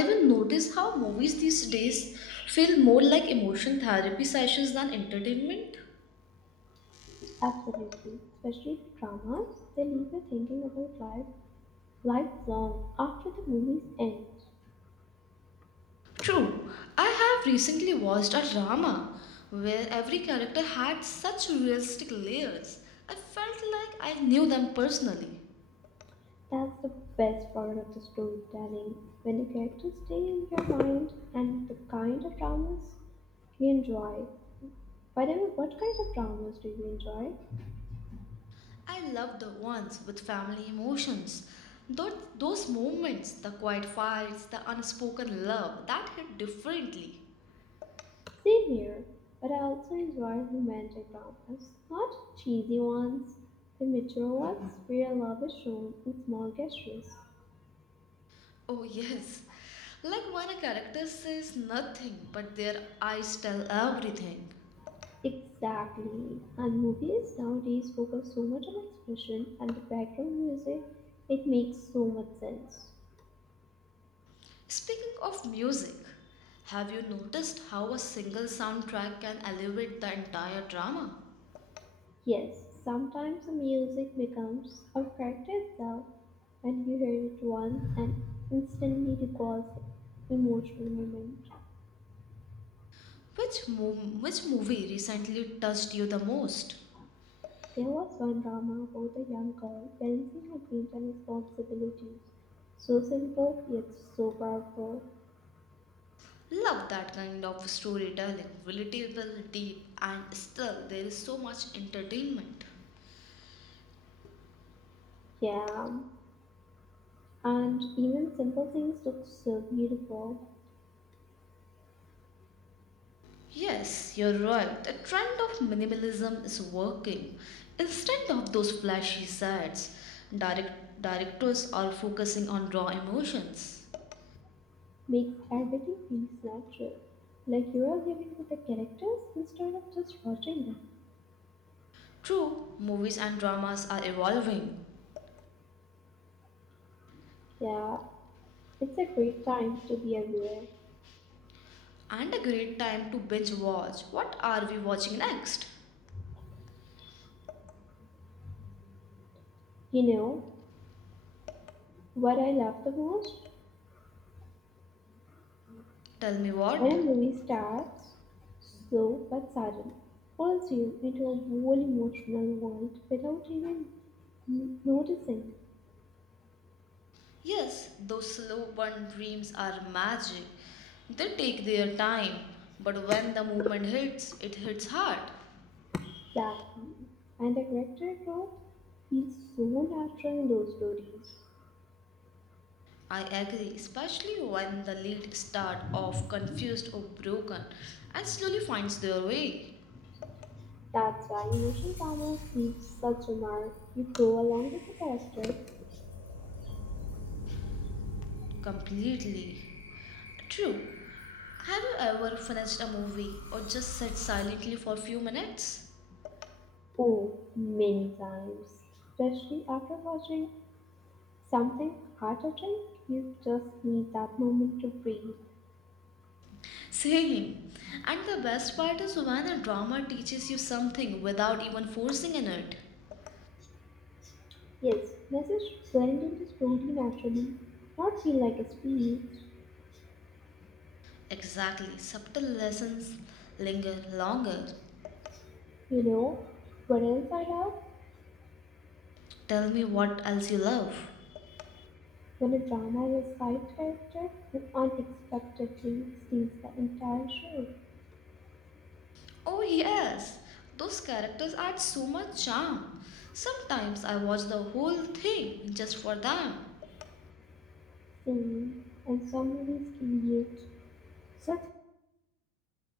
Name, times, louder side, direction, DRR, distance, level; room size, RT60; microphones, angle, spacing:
voice 1, 0.0-5.9 6.9-7.4 16.1-25.3 38.6-47.1 58.7-64.4 74.4-81.1 92.9-96.6 97.4-97.8 106.2-109.7 110.0-112.8 113.0-113.8 114.2-114.3 123.2-134.0 141.9-144.7 151.0-151.2 151.5-155.7 157.0-157.3 166.2-166.8 177.4-185.5 186.1-186.6 193.1-199.7 207.5-207.7 208.6-209.7 209.9-211.2 211.6-215.8 216.2-216.3 226.6-232.8 233.2-233.5 241.0-244.8 245.0-245.3 249.5-251.9 259.2-266.9, left 8 dB, 60° left, 9 dB, 0.7 m, -32 dB
voice 2, 7.4-8.2 8.4-8.8 9.0-9.5 9.8-11.2 12.0-13.1 13.5-14.2 26.5-26.7 27.2-27.8 28.2-28.9 29.2-29.7 30.1-31.1 31.3-31.6 31.9-32.8 33.6-34.3 35.2-37.3 48.5-49.0 49.4-50.9 51.1-51.2 51.5-51.6 51.9-52.1 52.5-53.2 53.8-57.0 65.6-70.8 71.3-71.7 71.9-72.8 82.3-82.5 82.9-84.6 84.9-86.0 86.6-88.2 88.5-89.6 90.3-91.3 97.8-101.4 101.7-101.9 102.9-103.8 104.2-105.0 115.4-116.0 117.4-119.0 119.5-120.4 135.1-135.2 135.5-136.9 137.5-138.3 138.7-140.8 147.6-148.0 149.0-150.6 159.9-160.4 162.2-163.3 166.8-167.8 168.9-169.7 170.4-173.8 174.5-175.4 186.4-186.9 187.4-188.5 189.1-189.3 189.6-191.1 195.8-196.7 200.9-202.7 203.0-203.7 204.0-204.7 205.0-205.5 217.0-218.6 219.2-220.5 221.5-221.9 222.2-222.8 223.1-225.3 234.8-235.0 235.3-237.5 238.0-238.5 238.8-239.2 245.9-246.3 246.9-247.7 252.4-254.3 254.7-254.9 255.3-256.1 256.3-256.5 256.8-257.7 268.3-268.7 269.1-270.5 271.5-271.7, left 3 dB, 15° left, 6 dB, 0.4 m, -32 dB
sound 1, 201.5-214.4, left 2 dB, 90° left, 0.9 m, -42 dB
8.1 x 7.6 x 2.8 m, 0.92 s
hypercardioid pair, 80°, 0 cm